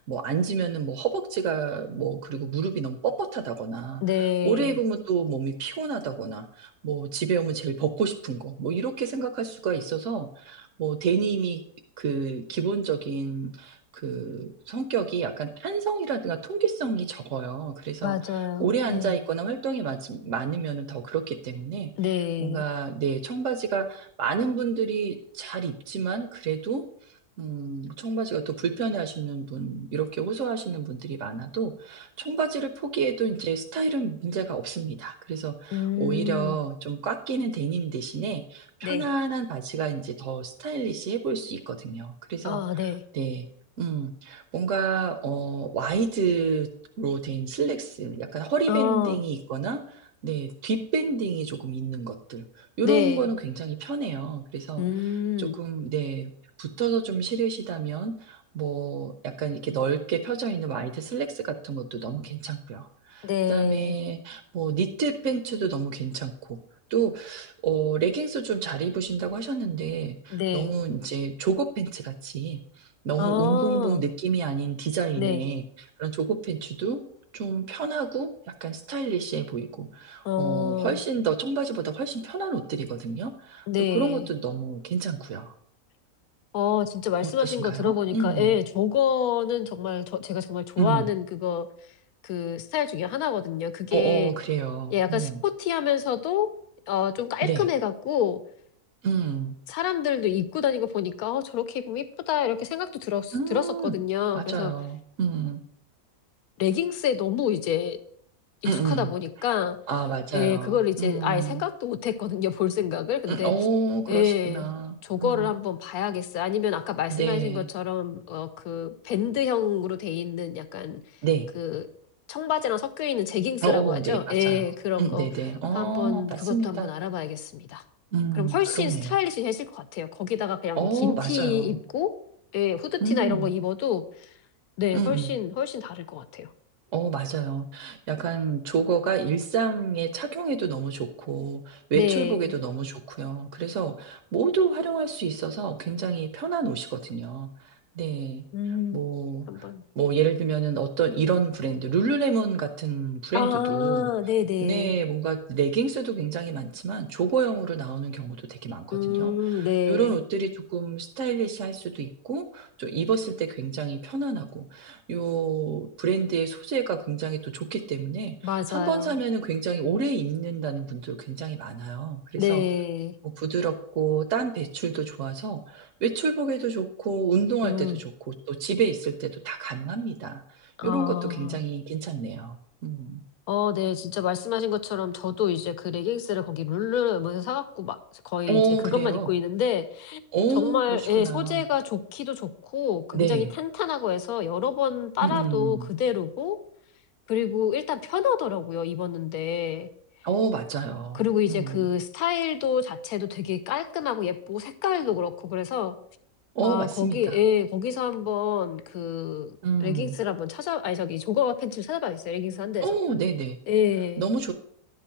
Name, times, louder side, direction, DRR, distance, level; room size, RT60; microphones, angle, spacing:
voice 1, 0.0-11.6 12.0-26.8 27.4-43.5 43.8-46.7 47.0-54.8 55.4-56.3 56.6-66.6 66.9-75.6 76.0-77.0 77.3-78.3 78.6-83.7 83.9-85.5 87.2-88.6 90.8-91.1 93.9-95.4 97.4-97.7 99.0-99.5 103.3-103.9 104.3-105.6 108.6-109.1 109.4-109.5 109.9-111.6 113.3-115.5 117.1-117.7 121.2-121.5 123.6-124.7 125.0-126.9 128.1-129.2 130.7-131.8 133.0-133.5 134.9-135.3 136.9-148.4 148.9-149.7 150.0-154.1 154.6-172.6 173.2-182.6 182.8-183.2 188.5-189.3 190.3-191.6 193.1-193.5 195.2-195.9 200.2-201.2 201.5-201.9 206.6-207.4 209.6-210.2 212.8-213.6 214.2-214.5, right 6 dB, 65° right, 7 dB, 0.9 m, -28 dB
voice 2, 4.0-4.8 18.0-19.2 22.0-22.7 35.7-36.6 38.8-39.1 42.4-43.0 48.7-49.2 52.8-53.3 54.8-55.6 63.2-64.0 70.3-70.7 73.2-74.0 75.2-75.4 80.2-81.0 83.7-84.3 86.5-91.7 92.2-94.3 94.9-96.5 96.9-98.4 99.7-104.7 106.6-108.0 108.6-109.8 110.3-113.5 114.1-114.7 115.0-121.0 121.5-121.9 122.3-125.3 125.7-127.8 128.4-132.1 132.5-134.0 134.8-136.5 141.9-142.6 148.5-149.0 149.5-149.8 153.3-154.9 158.9-160.2 168.4-169.1 172.4-173.2 177.6-178.0 180.8-181.6 183.5-188.0 188.2-190.2 190.6-196.6 197.3-199.9 201.1-206.0 206.6-209.6 209.8-212.9 213.7-214.3, left 10 dB, 80° left, 12 dB, 1.1 m, -27 dB
11.0 x 3.8 x 5.6 m, 0.68 s
omnidirectional pair, 1.6 m